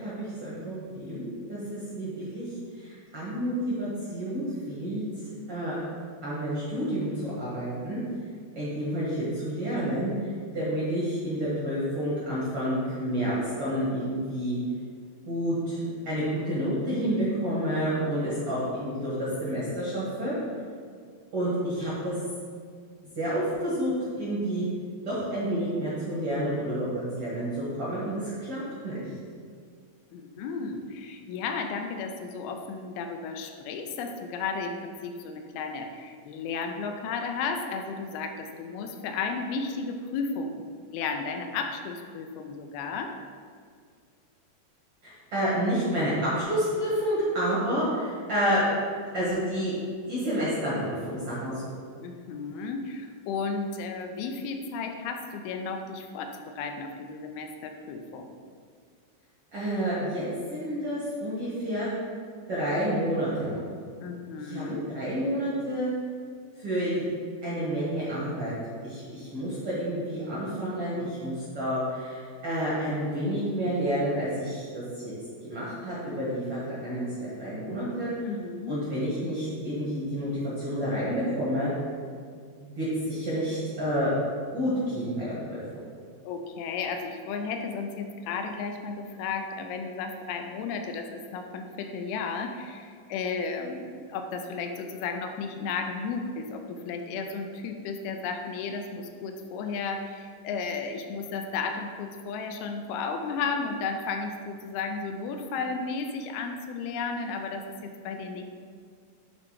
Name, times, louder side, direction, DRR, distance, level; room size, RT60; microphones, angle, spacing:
voice 1, 0.0-2.5 2.8-5.0 5.5-5.7 6.2-8.0 8.5-10.1 10.5-14.6 15.2-20.3 21.3-22.2 23.1-24.7 25.0-27.5 27.8-29.1 45.0-48.6 49.1-49.7 50.1-51.7 59.5-60.2 60.5-61.9 62.5-63.6 64.4-64.6 64.9-65.9 66.6-67.0 67.4-68.5 68.8-75.1 75.4-78.1 78.7-81.7 82.6-84.1 84.5-85.6, equal, 60° right, -9 dB, 1.5 m, -29 dB
voice 2, 30.1-40.7 40.9-43.1 52.0-58.4 64.0-64.9 78.2-78.8 86.2-108.4, left 4 dB, 85° left, 5 dB, 2.5 m, -34 dB
8.3 x 3.3 x 4.8 m, 2.1 s
omnidirectional pair, 4.5 m